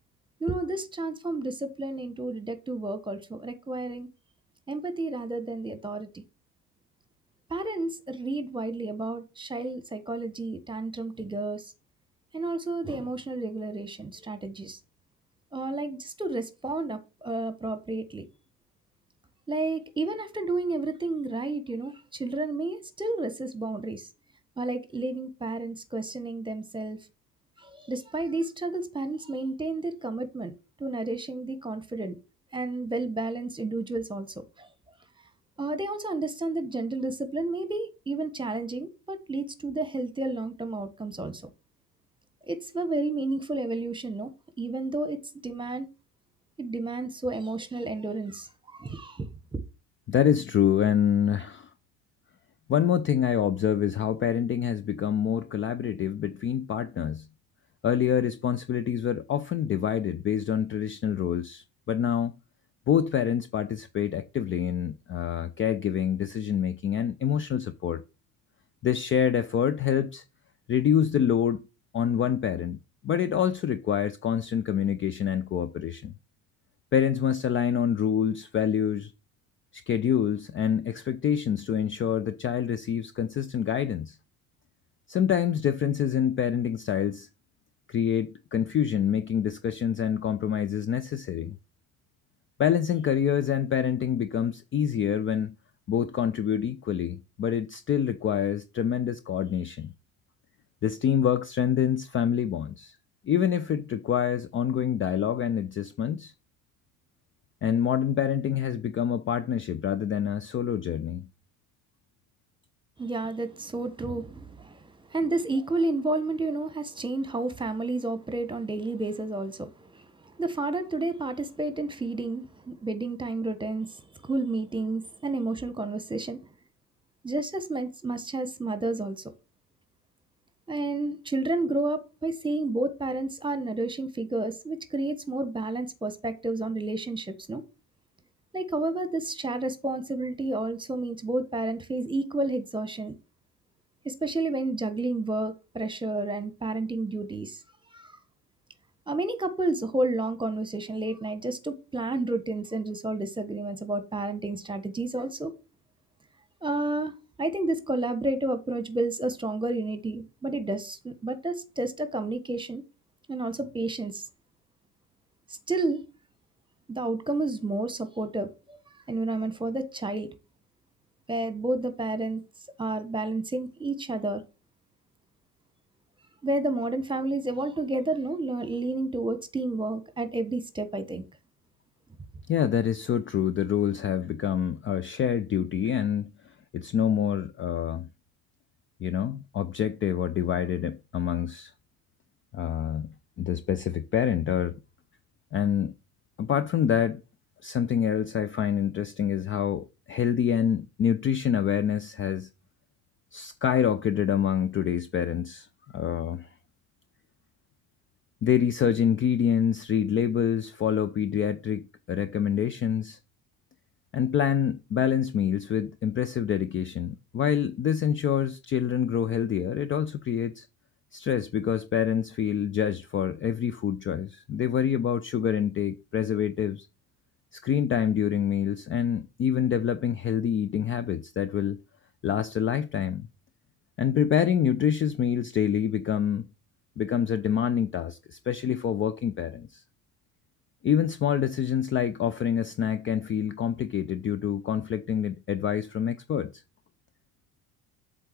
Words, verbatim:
You know, this transformed discipline into detective work also, requiring empathy rather than the authority. Parents read widely about child psychology, tantrum triggers, and also the emotional regulation strategies, uh, like just to respond up, uh, appropriately. Like even after doing everything right, you know, children may still resist boundaries, or like leaving parents questioning themselves. Despite these struggles, parents maintain their commitment to nourishing the confident and well balanced individuals also. Uh, they also understand that gentle discipline may be even challenging but leads to the healthier long term outcomes also. It's a very meaningful evolution, no? Even though it's demand it demands so emotional endurance. That is true. And one more thing I observe is how parenting has become more collaborative between partners. Earlier, responsibilities were often divided based on traditional roles, but now both parents participate actively in uh, caregiving, decision making, and emotional support. This shared effort helps reduce the load on one parent, but it also requires constant communication and cooperation. Parents must align on rules, values, schedules, and expectations to ensure the child receives consistent guidance. Sometimes differences in parenting styles create confusion, making discussions and compromises necessary. Balancing careers and parenting becomes easier when both contribute equally, but it still requires tremendous coordination. This teamwork strengthens family bonds, even if it requires ongoing dialogue and adjustments. And modern parenting has become a partnership rather than a solo journey. Yeah, that's so true. And this equal involvement, you know, has changed how families operate on daily basis also. The father today participate in feeding, bedding time routines, school meetings, and emotional conversation just as much, much as mothers also. And children grow up by seeing both parents are nourishing figures, which creates more balanced perspectives on relationships, no? Like, however, this shared responsibility also means both parents face equal exhaustion, especially when juggling work, pressure, and parenting duties. Uh, many couples hold long conversation late night just to plan routines and resolve disagreements about parenting strategies also. Uh, I think this collaborative approach builds a stronger unity, but it does but does test a communication and also patience. Still, the outcome is more supportive environment for the child, where both the parents are balancing each other, where the modern families evolve together, no, le- leaning towards teamwork at every step. I think. Yeah, that is so true. The roles have become a shared duty, and it's no more, uh, you know, objective or divided amongst uh, the specific parent. Or and apart from that, something else I find interesting is how healthy and nutrition awareness has skyrocketed among today's parents. Uh, they research ingredients, read labels, follow pediatric recommendations, and plan balanced meals with impressive dedication. While this ensures children grow healthier, it also creates stress because parents feel judged for every food choice. They worry about sugar intake, preservatives, screen time during meals, and even developing healthy eating habits that will last a lifetime. And preparing nutritious meals daily become becomes a demanding task, especially for working parents. Even small decisions like offering a snack can feel complicated due to conflicting ad- advice from experts.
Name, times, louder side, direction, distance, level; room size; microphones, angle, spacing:
voice 1, 0.4-4.1 4.7-6.2 7.5-11.7 12.3-14.8 15.5-18.3 19.5-24.1 24.6-27.0 27.6-30.5 30.8-32.2 32.5-34.3 34.6-34.7 35.6-41.4 42.4-44.3 44.6-45.9 46.6-49.3 49.5-49.6 113.0-114.8 115.1-120.0 120.4-123.9 124.2-126.4 127.2-129.2 130.7-137.6 138.5-143.1 144.0-147.6 147.9-148.1 149.1-155.5 156.6-162.8 163.3-164.3 165.7-166.0 166.9-168.8 169.1-170.3 171.3-172.4 172.8-174.4 176.4-181.2, right 2 dB, 10° right, 1.3 m, -31 dB
voice 2, 50.1-51.7 52.7-57.3 57.8-62.4 62.9-68.0 68.8-70.2 70.7-71.6 71.9-76.1 76.9-79.1 79.7-84.2 85.1-87.3 87.9-91.6 92.6-95.6 95.9-99.9 100.8-103.0 103.2-106.3 107.6-111.3 182.5-188.1 189.0-191.7 192.5-194.7 195.5-195.9 196.4-197.2 197.6-202.5 203.3-206.5 208.4-213.2 214.1-220.7 221.1-226.9 227.5-231.8 232.2-233.3 234.0-236.5 237.0-239.8 240.8-246.6, left 9 dB, 30° left, 0.5 m, -26 dB
7.9 x 3.7 x 6.3 m
figure-of-eight pair, 60°, 44 cm